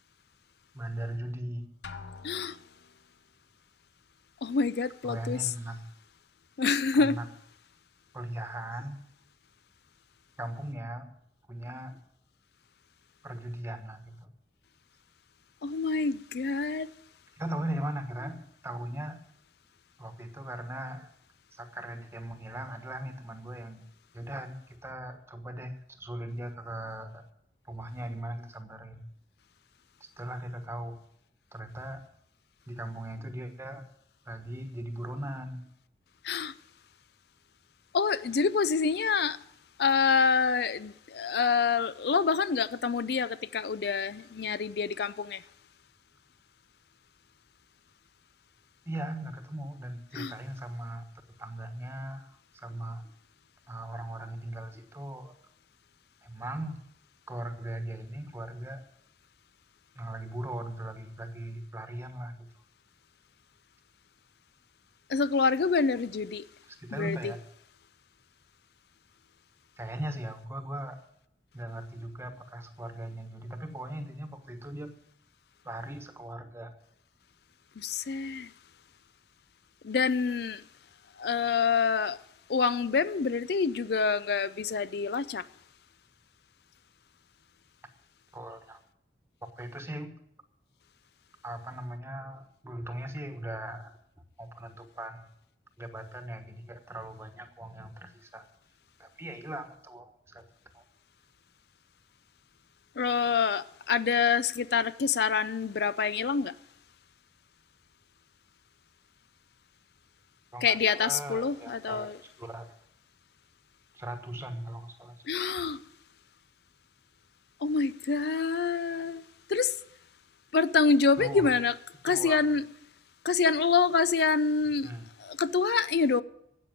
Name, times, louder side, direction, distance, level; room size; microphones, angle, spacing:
voice 1, 0.7-1.7 5.0-5.9 6.9-7.3 8.1-9.0 10.4-11.1 11.5-12.0 13.2-14.3 17.4-19.2 20.0-21.1 21.5-23.8 24.1-27.2 27.6-29.1 30.0-31.0 31.5-32.0 32.7-33.9 34.2-35.7 48.8-51.1 51.4-53.0 53.7-55.4 56.2-56.8 57.3-58.8 59.9-62.5 66.7-67.5 69.8-71.0 71.5-75.0 75.6-76.7 88.3-88.8 89.6-90.2 91.4-93.9 94.4-95.3 95.8-98.5 99.0-100.4 100.7-100.8 110.5-112.7 113.9-115.2 121.2-121.5 122.0-122.6 124.8-125.1, right 1 dB, 15° right, 1.2 m, -39 dB
Drum, 1.8-3.0, left 4 dB, 90° left, 1.0 m, -45 dB
voice 2, 2.2-2.6 4.4-5.4 6.6-7.2 15.6-16.9 36.2-36.5 37.9-39.4 39.8-45.4 50.1-50.3 65.1-66.4 66.9-67.2 77.8-78.5 79.8-80.6 81.2-82.2 82.5-85.5 103.0-106.5 110.6-112.1 115.3-115.8 117.6-119.2 119.5-119.8 120.5-121.7 122.0-122.6 123.2-124.9 125.2-126.2, left 5 dB, 60° left, 0.4 m, -26 dB
13.0 x 8.5 x 9.0 m
head